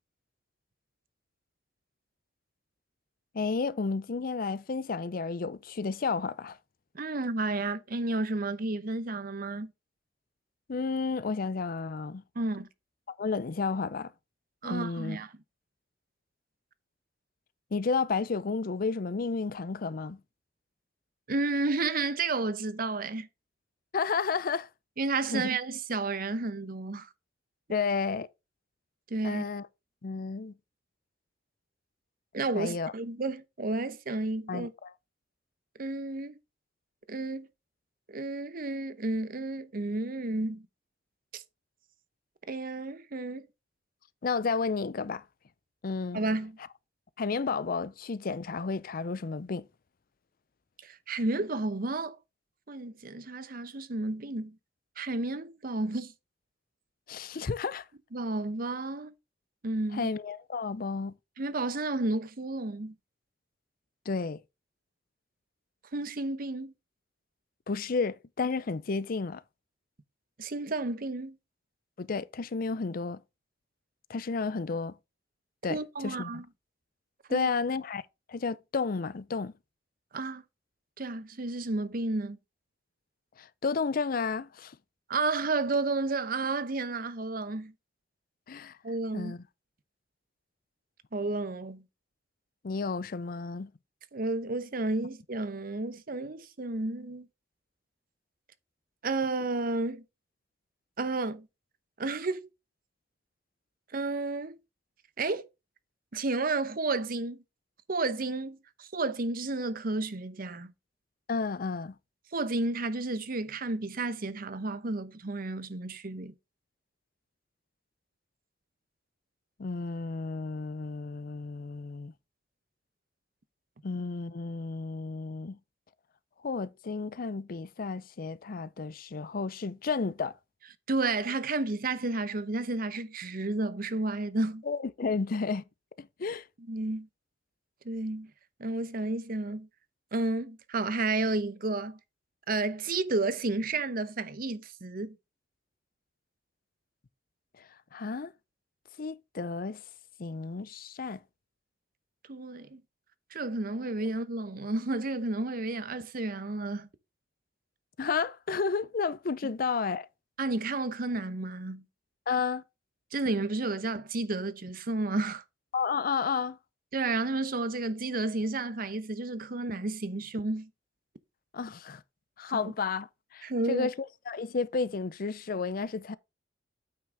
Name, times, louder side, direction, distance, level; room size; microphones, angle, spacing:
voice 1, 3.3-6.6 10.7-12.2 13.1-14.1 14.6-15.2 17.7-20.2 23.9-24.7 25.3-25.5 27.7-28.3 29.2-29.7 30.0-30.5 32.6-32.9 34.5-34.9 44.2-45.2 45.8-46.2 47.2-49.7 57.1-57.9 59.9-61.1 64.1-64.4 67.7-69.4 72.0-73.2 74.1-75.0 75.6-76.4 77.3-78.0 78.3-79.5 83.4-84.8 88.5-88.8 89.1-89.4 92.6-93.7 111.3-112.0 119.6-122.1 123.8-125.6 126.4-130.3 134.7-135.6 136.0-136.4 147.6-148.3 149.0-149.8 150.2-151.2 158.0-160.1 162.3-162.6 165.7-166.6 171.5-172.0 172.4-173.9 174.3-176.2, left 4 dB, 50° left, 0.5 m, -32 dB
voice 2, 6.9-9.7 12.3-12.7 14.6-15.3 21.3-23.3 25.0-27.1 29.1-29.4 32.3-34.7 35.8-36.4 37.1-37.5 38.1-40.7 41.3-41.4 42.5-43.5 46.1-46.6 50.8-52.2 52.7-54.6 55.0-56.1 58.1-59.1 59.6-60.0 61.4-62.9 65.9-66.7 70.4-71.4 75.7-76.5 77.3-77.5 80.1-80.4 81.0-82.4 85.1-87.7 88.8-89.3 91.1-91.8 94.1-97.3 99.0-100.0 101.0-101.5 102.0-102.5 103.9-104.6 105.2-105.5 106.1-107.4 107.9-110.7 112.3-116.3 130.9-134.6 136.7-137.1 137.8-138.3 138.6-139.7 140.1-142.0 142.5-145.2 152.3-152.8 153.3-156.9 160.4-161.8 163.1-165.4 166.9-170.7 172.5-172.6 173.4-173.9, right 2 dB, 50° right, 0.9 m, -31 dB
8.7 x 6.1 x 3.4 m
head